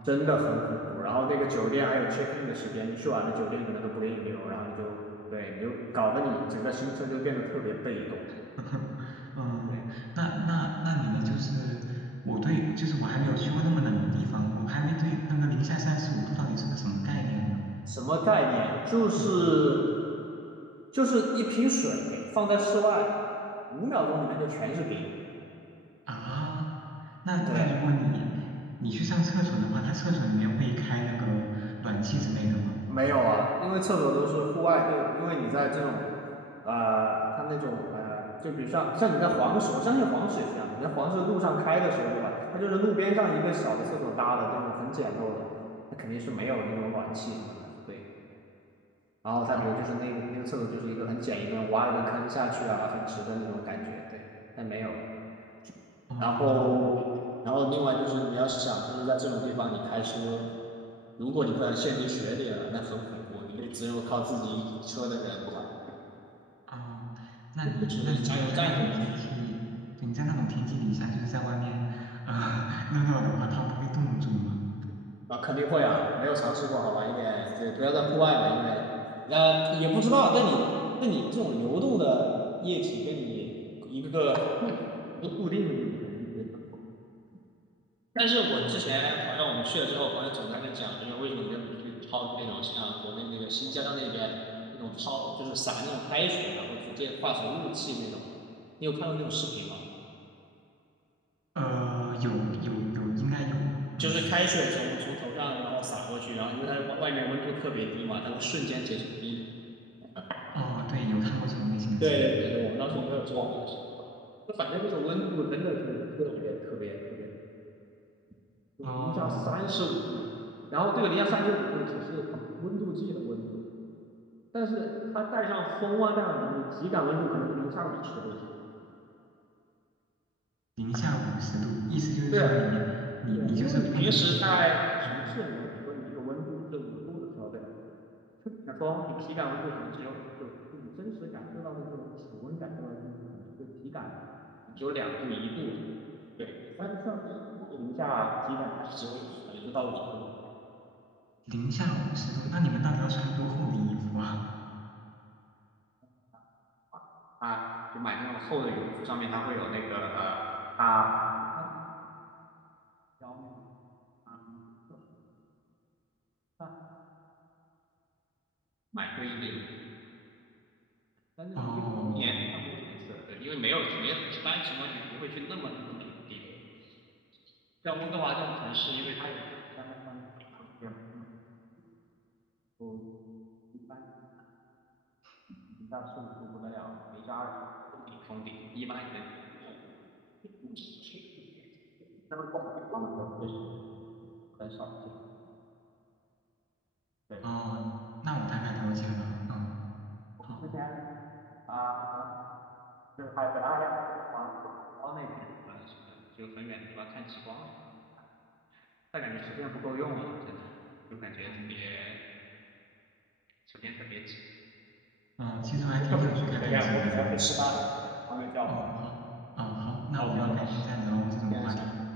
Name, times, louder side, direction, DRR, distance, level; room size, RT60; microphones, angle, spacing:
voice 1, 0.0-5.0 5.3-8.3 9.7-9.8 17.9-19.8 20.9-23.1 23.7-25.1 27.5-27.7 32.9-36.0 36.6-45.5 45.9-48.0 49.2-54.2 54.6-55.0 56.2-57.1 57.4-60.5 61.2-65.7 67.6-69.0 75.3-78.9 79.3-80.6 81.0-82.4 82.6-83.6 83.9-84.9 85.2-86.8 88.1-94.4 94.7-98.2 98.8-99.8 104.0-109.4 112.0-113.7 114.5-117.3 118.8-120.2 120.7-122.2 122.6-123.6 124.5-128.4 132.3-132.5 133.4-137.6 138.5-144.1 144.7-145.8 146.4-150.4 157.4-157.6 157.9-160.4 160.8-161.1 161.6-161.7 163.2-163.6 164.3-164.6 166.6-166.7 168.9-169.6 171.4-172.8 173.1-176.5 177.8-179.5 179.8-180.2 180.8-181.3 182.8-183.0 183.9-184.0 185.8-187.5 188.3-189.2 189.6-189.8 190.6-191.2 192.3-192.5 192.9-193.1 193.4-193.8 194.6-194.9 197.3-197.4 200.6-201.0 201.7-202.3 203.2-204.5 205.0-205.3 205.7-205.8 206.4-207.7 209.1-210.6 211.1-212.2 213.8-214.4 216.1-216.3 216.6-218.8 220.2-220.7 221.5-221.9, right 2 dB, 25° right, -1 dB, 0.8 m, -30 dB
voice 2, 8.6-17.6 19.2-19.4 26.1-26.7 27.2-28.5 28.8-32.8 46.6-46.8 49.5-49.9 56.1-56.8 66.7-69.5 70.0-74.6 88.6-88.8 101.5-103.7 104.0-104.2 110.5-112.1 112.9-113.0 118.8-119.6 130.8-132.8 133.2-134.3 135.0-135.2 151.5-154.4 171.6-172.3 185.2-185.3 197.4-197.8 198.2-199.8 200.4-200.6 211.4-211.7 215.4-217.4 218.7-219.2 219.5-221.9, right 1 dB, 85° right, 1 dB, 1.2 m, -30 dB
10.0 x 7.2 x 6.3 m, 2.7 s
head